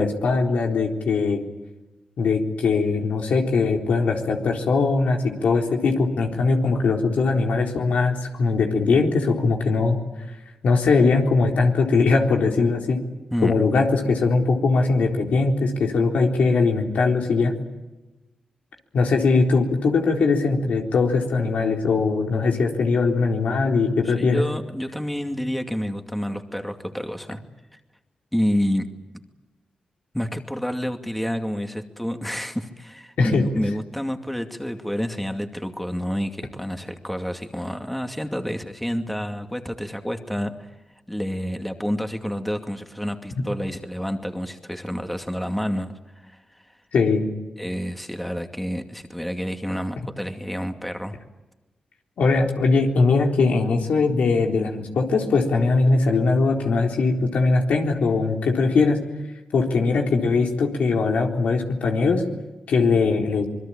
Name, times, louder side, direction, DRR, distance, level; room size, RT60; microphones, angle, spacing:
voice 1, 0.0-1.4 2.2-10.0 10.6-13.0 13.4-17.5 18.9-24.4 33.2-33.4 46.9-47.3 50.0-50.1 52.2-59.0 59.5-62.2 62.7-63.5, left 4 dB, 80° left, 2 dB, 3.9 m, -20 dB
voice 2, 24.1-27.4 27.7-27.8 28.3-28.9 30.1-40.7 41.1-46.4 47.6-51.2, equal, 5° left, 6 dB, 2.4 m, -29 dB
26.5 x 21.5 x 8.8 m, 1.1 s
cardioid pair, 65°, 2 cm